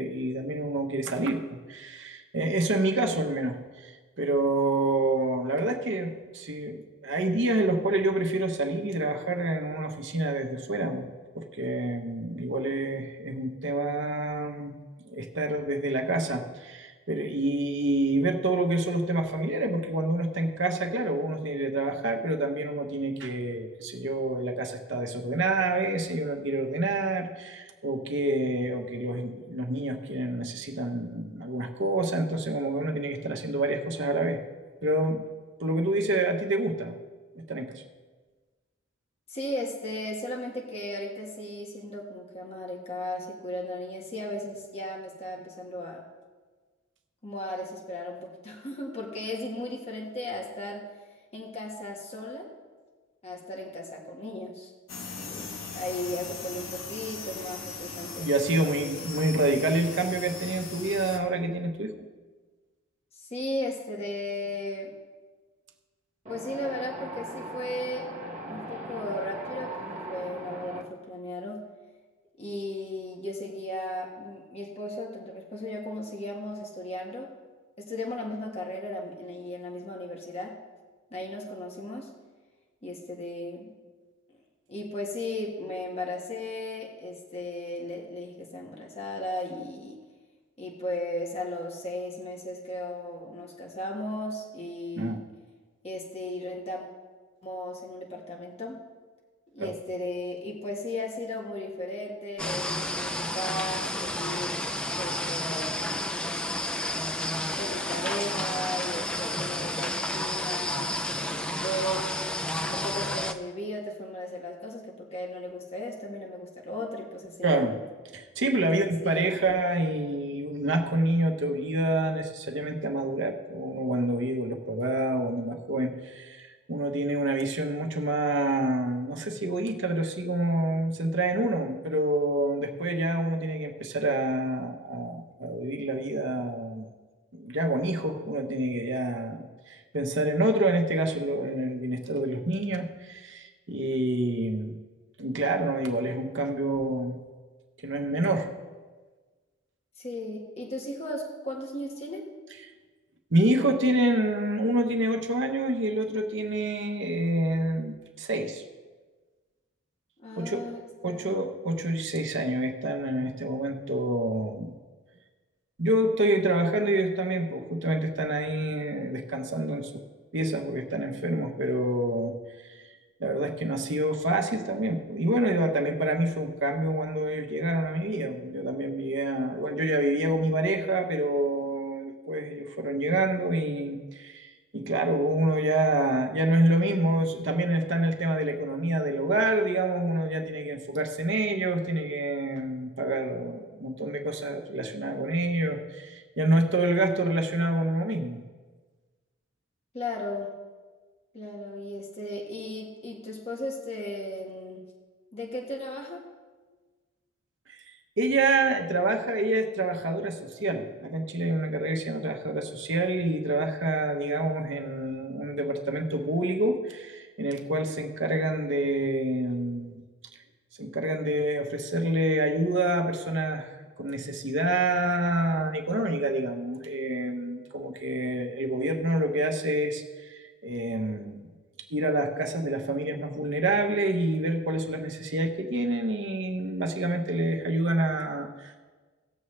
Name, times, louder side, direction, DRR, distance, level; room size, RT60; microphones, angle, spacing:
voice 1, 0.0-11.1 11.3-14.7 15.0-34.4 34.8-35.2 35.6-37.0 37.5-37.8 58.2-61.9 95.0-95.2 99.6-99.7 117.4-117.7 118.1-136.9 137.3-144.7 145.2-147.2 147.8-148.5 153.3-158.6 160.4-164.8 165.8-169.9 170.3-172.4 172.6-172.8 173.2-198.4 207.7-207.8 208.2-220.0 220.8-231.4 231.9-238.8, right 1 dB, 60° right, 3 dB, 1.0 m, -27 dB
voice 2, 39.3-46.0 47.2-50.9 51.3-52.5 53.2-54.7 55.2-58.3 63.2-64.9 66.3-68.1 68.5-71.7 72.4-77.3 77.8-80.6 81.1-82.1 82.8-83.8 84.7-90.0 90.6-95.2 95.8-96.9 97.4-98.8 99.5-104.5 105.0-106.1 107.5-112.1 112.6-117.7 118.6-119.3 150.0-152.3 160.2-161.3 199.9-200.5 201.3-204.9 205.3-206.2, left 1 dB, 30° left, -1 dB, 1.4 m, -36 dB
sound 1, 54.9-61.2, left 4 dB, 80° left, 1.2 m, -39 dB
Wind, 66.2-70.8, right 1 dB, 35° right, 1.3 m, -39 dB
sound 2, 102.4-113.3, left 1 dB, 5° left, 0.4 m, -31 dB
18.5 x 7.1 x 3.2 m, 1.4 s
head